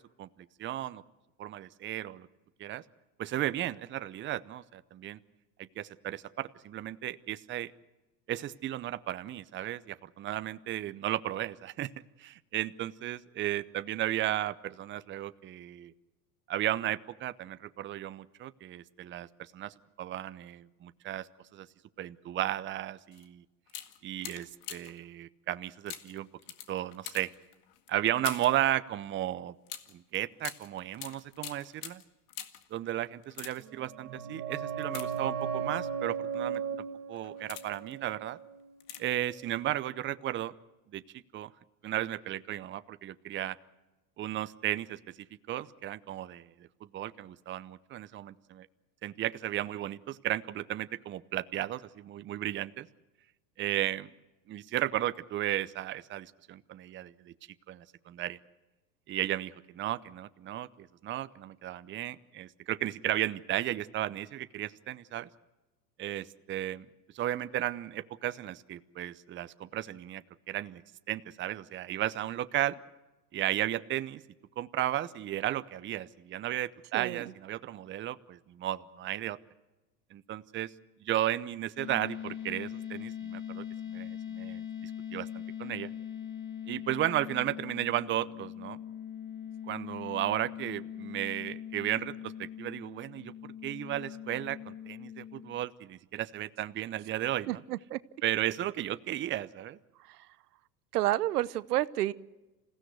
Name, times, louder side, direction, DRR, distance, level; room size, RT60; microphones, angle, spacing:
voice 1, 0.6-1.0 1.4-2.3 2.6-2.8 3.2-5.2 5.6-7.7 8.3-11.9 12.2-15.9 16.5-21.3 21.5-21.7 22.0-23.4 24.0-26.3 26.7-27.3 27.9-29.6 29.9-32.0 32.7-36.6 37.1-38.4 39.0-40.5 40.9-41.0 41.3-41.5 41.8-43.6 44.2-45.0 45.5-46.5 46.9-48.7 49.0-52.9 53.6-54.1 54.5-57.3 57.7-58.4 59.1-65.3 66.0-66.9 67.1-70.8 71.1-72.8 73.3-74.2 74.6-79.4 80.1-80.7 81.0-83.6 83.9-85.9 86.7-88.8 89.7-97.6 98.2-99.8, right 13 dB, 25° right, 14 dB, 0.7 m, -34 dB
sound 1, 23.1-23.3 23.7-25.1 25.9-28.6 29.7-32.7 33.2-33.9 34.8-35.7 36.3-36.6 37.1-37.9 38.8-39.3 39.5-39.6, left 12 dB, 55° left, 1.9 m, -45 dB
sound 2, 33.7-39.1 39.4-39.5, right 7 dB, 40° right, 2.3 m, -37 dB
sound 3, 81.8-95.6, left 9 dB, 25° left, 3.9 m, -41 dB
voice 2, 97.5-98.0 100.9-102.1, right 15 dB, 70° right, 18 dB, 0.8 m, -29 dB
28.0 x 16.0 x 8.0 m, 1.1 s
hypercardioid pair, 90°, 49 cm